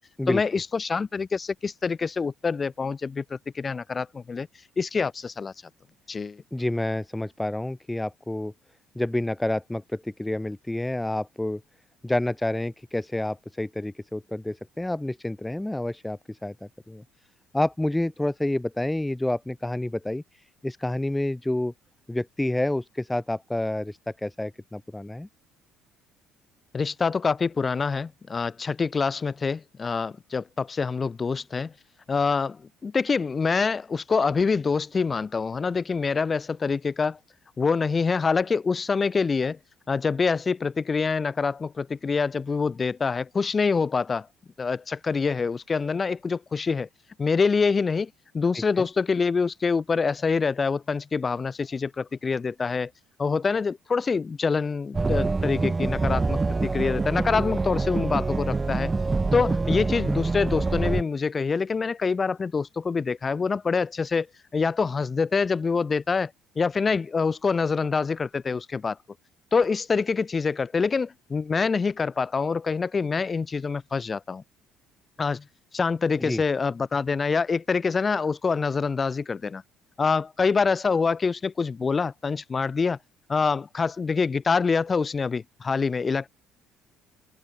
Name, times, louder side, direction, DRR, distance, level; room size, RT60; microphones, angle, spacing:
voice 1, 0.3-4.5 4.8-5.5 6.1-6.4 26.7-31.7 32.1-37.2 37.6-39.6 39.9-44.3 44.6-46.9 47.2-52.9 53.2-58.9 59.3-64.3 64.5-69.0 69.5-74.4 75.2-75.4 75.7-79.6 80.0-83.0 83.3-86.3, left 5 dB, 35° left, 1.4 m, -25 dB
voice 2, 6.5-8.5 9.0-11.6 12.0-16.5 16.9-17.0 17.5-20.2 20.6-21.7 22.1-25.3 48.8-48.9 76.2-76.4, left 1 dB, 10° left, 0.8 m, -28 dB
sound 1, 54.9-61.0, right 3 dB, 25° right, 0.5 m, -26 dB
open air
hypercardioid pair, 55°, 0 cm